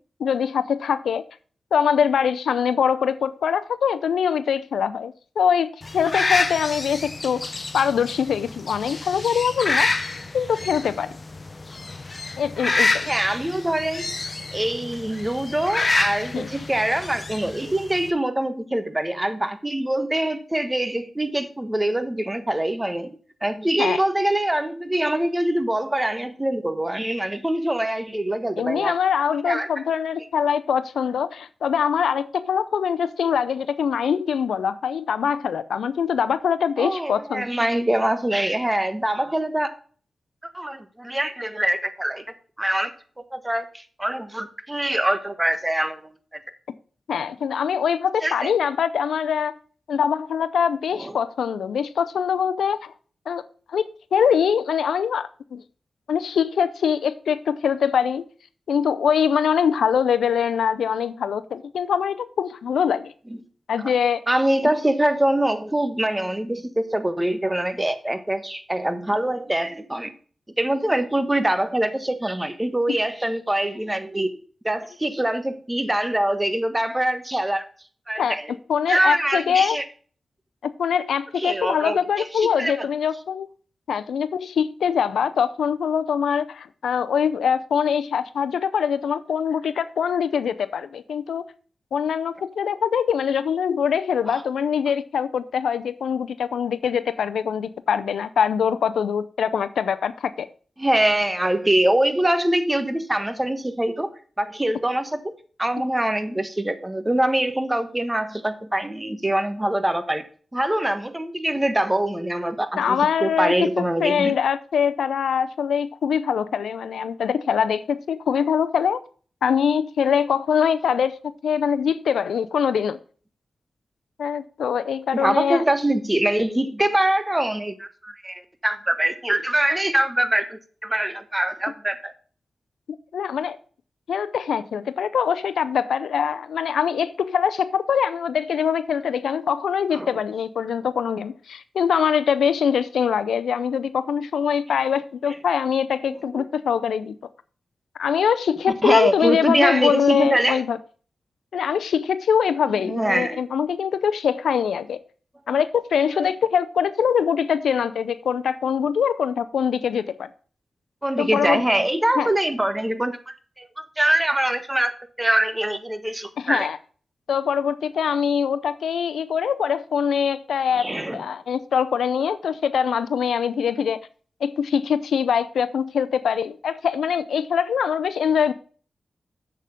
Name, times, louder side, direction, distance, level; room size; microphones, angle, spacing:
voice 1, 0.2-1.2 1.7-11.1 12.4-13.1 16.3-16.5 23.8-24.0 28.6-37.5 47.1-49.5 49.9-52.9 53.3-53.4 53.7-55.6 56.1-58.2 58.7-63.1 63.7-64.2 72.9-73.0 78.2-79.8 80.6-83.5 83.9-91.5 91.9-100.5 112.8-119.0 119.4-121.1 121.4-123.0 124.2-125.6 133.1-133.6 134.1-147.2 148.0-150.8 151.5-155.0 155.5-160.3 161.2-161.6 162.2-162.3 166.4-166.8 167.3-174.0 174.4-178.5, left 7 dB, 90° left, 0.5 m, -23 dB
sound 1, 5.8-18.1, left 3 dB, 45° left, 1.0 m, -28 dB
voice 2, 13.1-14.1 14.5-28.9 29.4-29.7 36.8-39.7 40.5-42.2 42.6-42.9 43.3-46.1 48.2-48.5 50.9-51.2 63.3-63.4 63.8-63.9 64.3-70.1 70.6-74.4 74.6-77.6 78.1-78.6 78.9-79.8 81.4-82.9 94.3-94.4 100.8-104.1 104.4-110.2 110.5-114.4 125.1-132.1 139.9-140.2 146.1-146.4 148.8-150.6 152.7-153.4 156.1-156.3 161.0-163.7 164.0-164.9 165.2-166.7 170.7-171.2, right 1 dB, 15° right, 1.3 m, -24 dB
7.7 x 6.5 x 5.2 m
cardioid pair, 50°, 0 cm